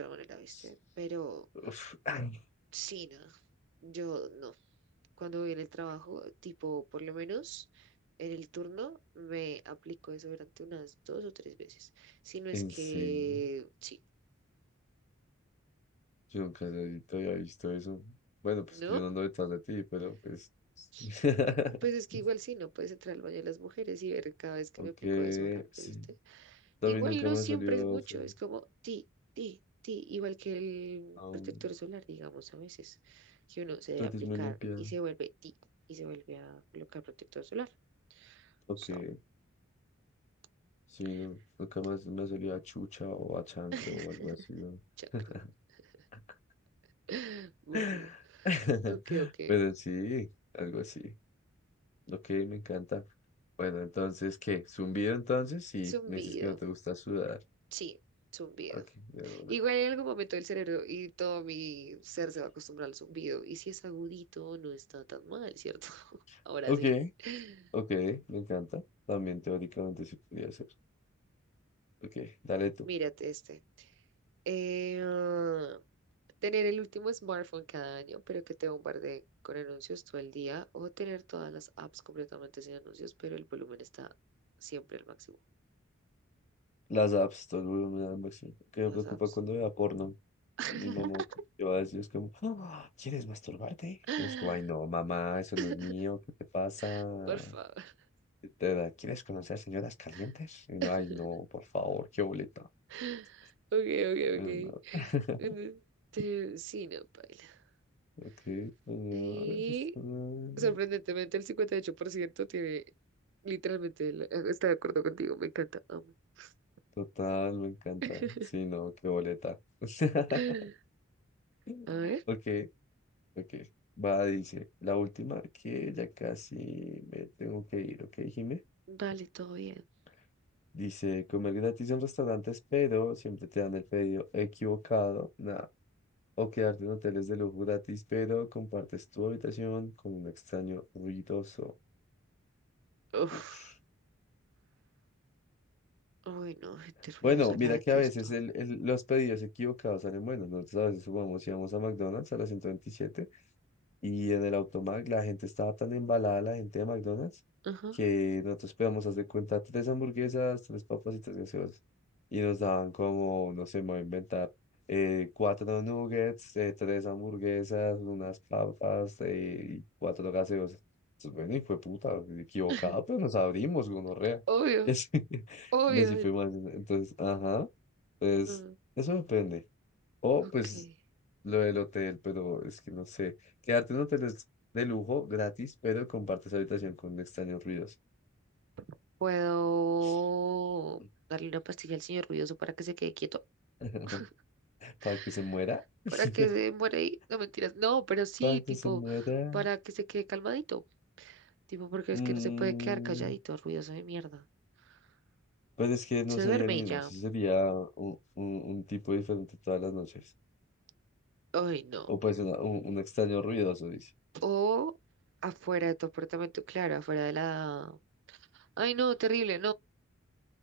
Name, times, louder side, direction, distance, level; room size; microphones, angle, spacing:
voice 1, 0.0-1.5 2.7-3.3 3.8-4.5 5.2-7.6 8.2-11.5 12.0-14.0 18.8-19.0 20.9-21.1 21.8-25.5 25.8-25.9 26.3-26.6 26.9-29.0 29.4-29.6 29.8-33.2 33.5-34.1 34.4-35.5 35.9-37.0 37.3-37.7 38.2-38.4 38.8-38.9 41.1-41.2 43.7-44.5 45.0-45.1 47.1-48.1 48.9-49.5 55.9-56.6 57.7-58.0 58.3-58.8 59.2-66.2 66.5-66.9 67.2-67.7 72.9-73.6 74.5-75.8 76.4-84.1 84.6-85.2 88.9-89.2 90.6-91.1 94.1-94.6 95.6-95.9 96.8-97.0 97.3-97.9 100.1-100.3 100.8-101.1 102.9-105.1 105.4-105.8 106.1-107.6 109.1-110.0 110.6-112.8 113.4-116.1 116.4-116.5 118.0-118.5 120.3-120.7 121.9-122.2 128.9-129.8 143.1-143.7 146.3-148.1 157.6-158.0 172.7-172.9 174.5-174.9 175.7-176.3 178.5-178.7 180.7-180.9 189.2-191.0 191.3-193.4 194.1-194.3 195.0-195.4 196.1-199.3 199.5-200.8 201.2-201.4 201.7-204.4 206.4-207.1 211.5-212.1 214.3-214.9 215.4-218.0 218.3-218.4 218.8-219.7, right 6 dB, 60° right, 0.3 m, -35 dB
voice 2, 1.6-2.4 12.5-13.4 16.3-18.1 18.4-20.5 21.0-21.8 24.8-26.0 26.8-28.3 31.2-31.6 34.0-34.9 38.7-39.2 41.0-44.8 45.1-45.5 47.7-48.2 48.4-50.3 50.6-51.1 52.1-53.0 53.6-57.4 58.7-58.8 59.1-59.5 66.7-67.1 67.7-68.8 69.1-70.6 72.2-72.7 86.9-88.3 88.8-90.1 90.7-91.2 91.6-96.2 96.5-97.3 98.6-101.5 101.7-102.5 104.3-104.6 104.9-105.5 108.2-109.6 110.0-110.7 117.0-118.2 118.5-119.6 119.8-120.4 121.7-122.7 123.4-123.7 124.0-128.6 130.7-135.7 136.4-141.7 147.2-153.3 154.0-157.3 158.0-161.7 162.3-164.5 164.9-170.8 171.2-174.4 174.9-175.0 175.3-177.7 178.2-178.6 179.0-179.6 180.2-180.8 181.4-183.3 183.7-184.4 184.7-187.9 193.8-194.2 194.8-196.5 198.4-199.7 202.1-203.3 205.8-210.1 212.1-214.1, left 4 dB, 35° left, 0.7 m, -33 dB
3.6 x 2.5 x 3.2 m
head